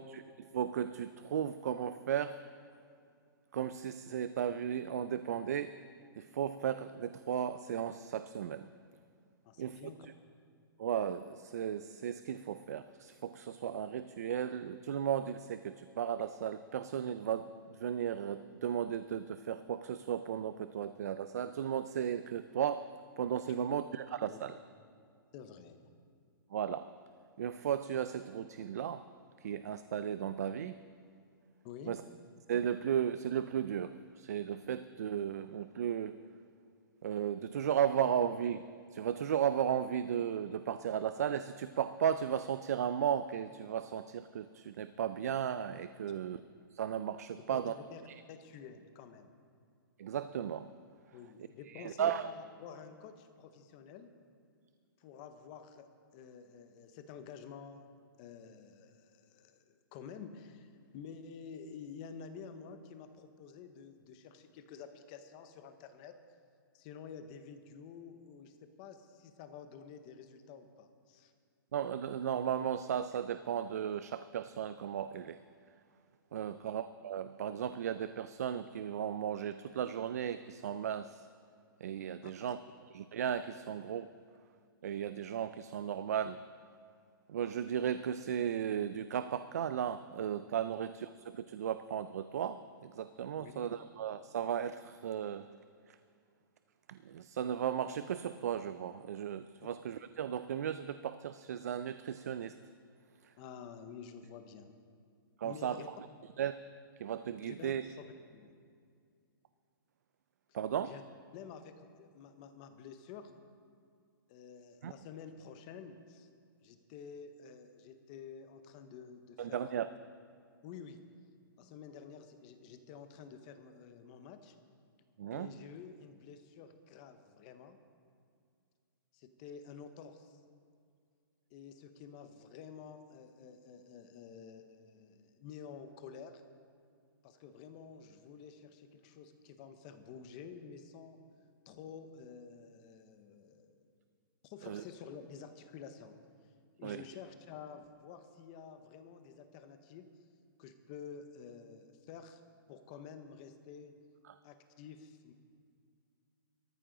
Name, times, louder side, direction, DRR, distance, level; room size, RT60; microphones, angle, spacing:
voice 1, 0.1-2.4 3.5-5.8 6.2-8.7 9.6-9.9 10.8-22.9 23.2-24.6 26.5-26.9 27.4-29.1 29.4-30.8 31.9-32.0 32.5-36.2 37.0-46.4 46.7-47.7 48.1-48.2 50.0-50.7 51.7-52.3 71.7-75.4 76.3-81.3 81.8-82.6 82.9-84.1 84.8-86.4 87.3-95.5 95.9-96.0 96.9-102.6 103.2-103.3 105.4-105.9 106.4-106.6 107.0-107.9 110.5-111.0 114.8-114.9 119.4-119.9 125.2-125.6 144.6-144.8 146.8-147.0 154.3-154.4, right 9 dB, 45° right, 13 dB, 0.3 m, -35 dB
voice 2, 9.4-10.0 24.3-24.4 25.3-25.9 31.6-32.2 46.0-46.1 47.5-48.0 48.3-49.3 51.1-54.1 55.0-66.2 66.7-71.3 76.5-76.8 82.2-82.3 93.4-93.7 103.4-104.7 105.4-105.9 107.5-108.1 108.3-108.6 110.9-111.0 111.3-113.5 114.3-116.3 116.6-119.6 120.6-121.3 121.6-124.6 125.3-127.8 129.1-130.4 131.5-136.4 137.2-141.2 141.7-143.9 144.4-146.2 146.8-150.1 150.6-152.4 152.7-153.9 154.4-155.3, left 6 dB, 20° left, 9 dB, 0.6 m, -50 dB
17.5 x 13.5 x 3.8 m, 2.3 s
hypercardioid pair, 175°, 12 cm